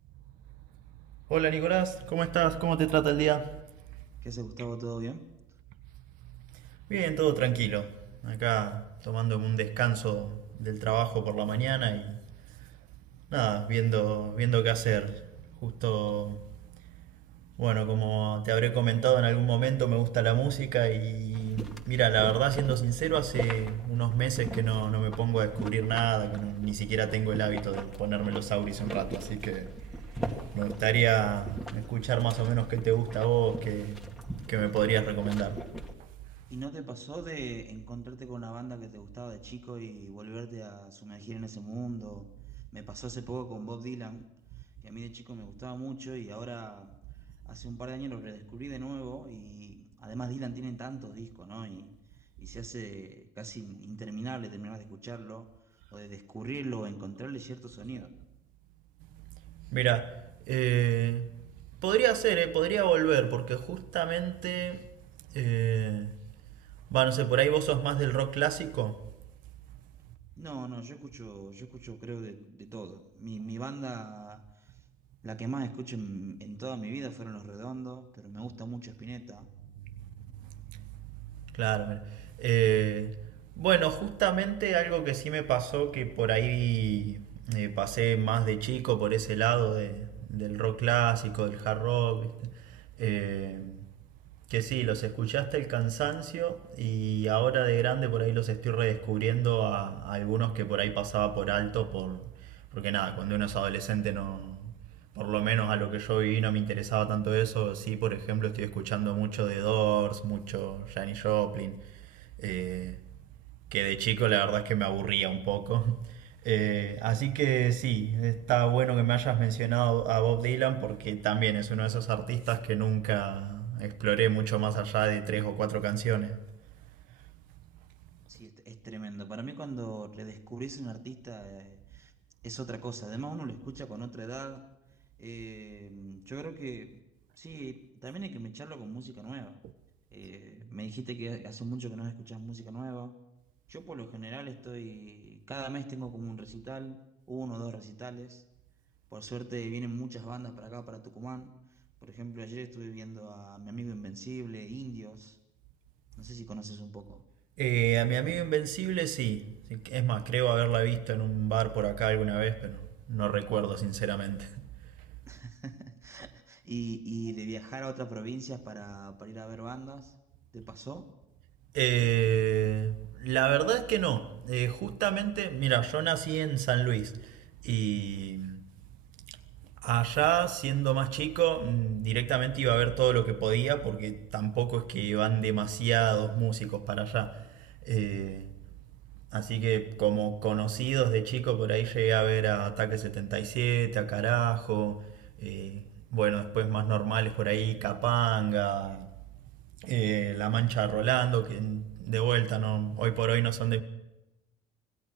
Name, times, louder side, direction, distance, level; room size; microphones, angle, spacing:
voice 1, 1.3-3.5 6.9-7.9 8.2-12.2 13.3-15.2 15.6-16.4 17.6-29.7 30.1-34.0 34.5-35.6 57.9-58.0 59.7-60.1 60.5-61.3 61.8-64.8 65.3-66.1 66.9-69.0 80.4-80.5 81.2-83.1 83.6-93.8 94.5-104.7 105.2-111.8 112.4-113.0 113.7-126.4 157.6-159.4 159.7-164.5 171.7-177.4 177.6-178.6 179.8-187.4 187.8-188.5 189.3-195.0 195.4-195.8 196.1-199.1 199.8-203.8, right 12 dB, 75° right, 1.5 m, -28 dB
voice 2, 4.2-5.2 36.5-42.3 42.5-44.3 44.6-46.9 47.5-51.9 52.2-55.5 55.9-58.1 70.4-74.7 75.2-79.5 128.3-132.1 132.4-134.6 135.2-136.9 137.4-139.6 140.1-143.1 143.7-147.0 147.3-148.4 149.1-151.5 152.0-155.4 156.2-157.2 165.3-170.1 170.5-171.1, right 4 dB, 20° right, 2.0 m, -41 dB
sound 1, 21.3-35.9, equal, ahead, 2.6 m, -41 dB
26.0 x 17.0 x 6.4 m
cardioid pair, 140°, 14 cm